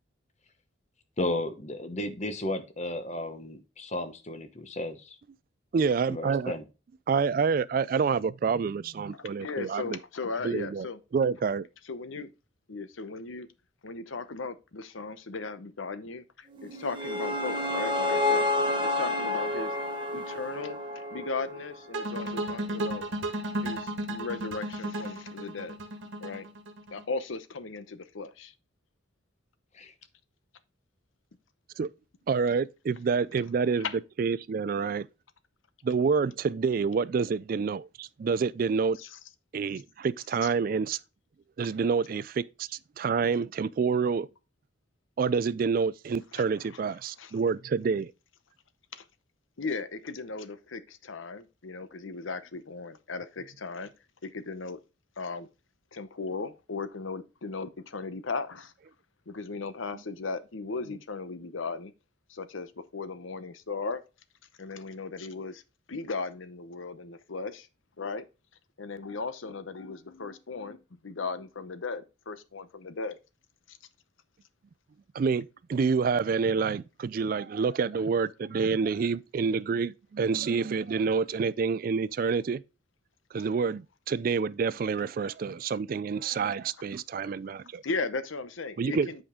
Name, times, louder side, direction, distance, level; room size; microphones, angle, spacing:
voice 1, 1.2-5.2 6.1-6.7 29.7-29.9, left 1 dB, 35° left, 1.1 m, -34 dB
voice 2, 5.7-6.5 7.1-10.0 10.4-10.9 11.1-11.7 31.8-31.9 32.3-33.9 34.2-35.1 35.8-39.0 39.5-41.0 41.6-42.7 43.0-44.3 45.2-48.1 75.1-82.6 83.3-87.8 88.8-89.1, right 5 dB, 45° right, 0.3 m, -28 dB
voice 3, 9.0-11.0 11.8-12.3 12.7-13.5 13.8-18.5 18.8-19.7 20.1-23.1 23.6-25.8 26.2-26.5 26.9-28.5 33.8-34.0 38.9-39.2 46.3-46.4 47.2-47.3 48.9-49.0 49.6-53.9 54.2-54.8 55.2-55.5 55.9-58.7 59.3-61.9 62.3-64.0 64.6-65.6 65.9-67.7 68.0-68.2 68.8-70.8 71.0-73.2 73.7-73.8 87.8-89.2, left 4 dB, 80° left, 0.8 m, -37 dB
sound 1, 16.6-21.8, left 2 dB, 25° right, 1.1 m, -29 dB
sound 2, 21.9-27.0, right 1 dB, 75° right, 1.5 m, -33 dB
8.6 x 5.1 x 3.6 m
head